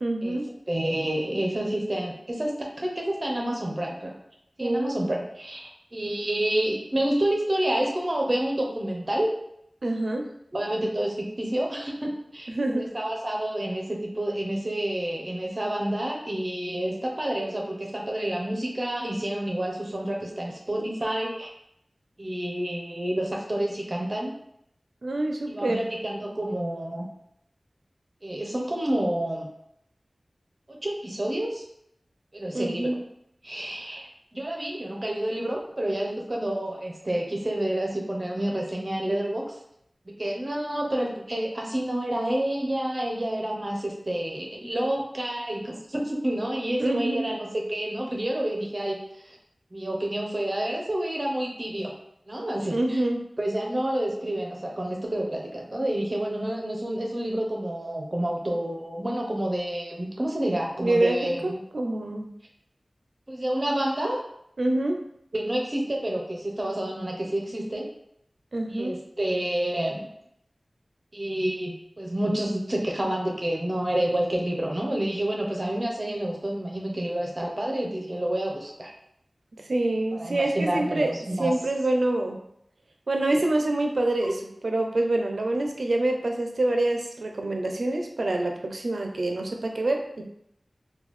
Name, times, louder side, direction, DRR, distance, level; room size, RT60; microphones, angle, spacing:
voice 1, 0.0-0.5 4.6-5.1 9.8-10.3 12.5-12.9 25.0-25.9 32.5-33.0 46.8-47.3 52.7-53.2 60.8-62.3 64.6-65.0 68.5-69.0 79.6-81.1 81.4-82.4 83.1-84.3 84.6-90.2, right 2 dB, 80° right, 3 dB, 0.5 m, -26 dB
voice 2, 0.7-4.1 4.6-9.3 10.5-21.5 22.2-24.4 25.5-27.1 28.2-29.5 30.8-31.6 32.3-33.0 33.4-39.6 40.0-49.4 49.7-51.9 52.3-53.0 53.4-61.6 63.3-64.2 65.3-67.8 68.7-70.1 71.1-78.9 80.1-81.5 84.2-84.3, right 1 dB, 40° right, -1 dB, 0.8 m, -29 dB
3.8 x 2.3 x 3.1 m, 0.74 s
wide cardioid pair, 65°, 0 cm